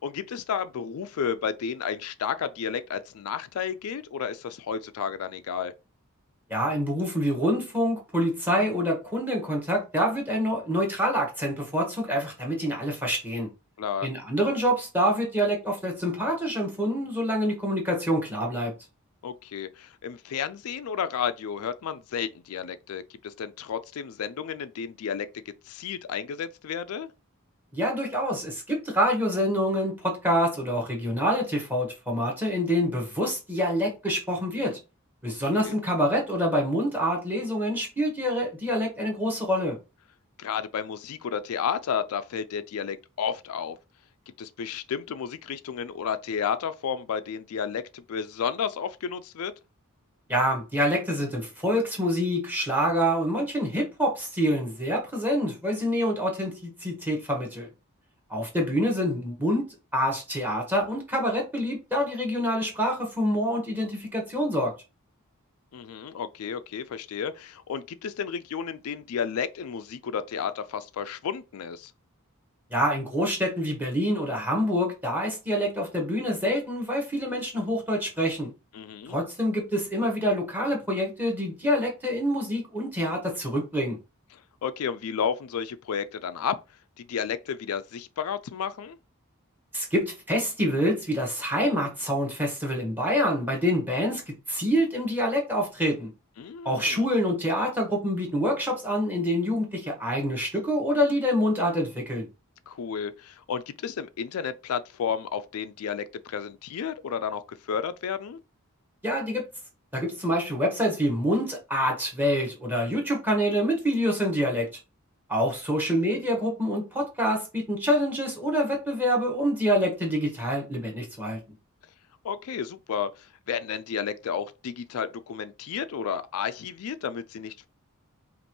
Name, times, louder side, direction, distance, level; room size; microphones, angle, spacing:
voice 1, 0.0-5.7 13.8-14.1 19.2-25.3 25.7-27.1 35.5-35.8 40.4-43.8 44.4-49.5 65.7-71.9 78.7-79.2 84.3-86.6 87.0-89.0 96.4-97.1 102.7-108.4 122.2-127.7, left 7 dB, 85° left, 0.4 m, -32 dB
voice 2, 6.5-13.5 14.0-18.7 27.7-34.8 35.2-39.8 50.3-57.7 58.3-59.7 59.9-64.7 72.7-78.5 79.1-84.0 89.7-96.1 96.6-102.3 109.0-109.4 109.9-114.7 115.3-121.4, equal, 10° right, 1.3 m, -26 dB
5.2 x 2.5 x 3.0 m
head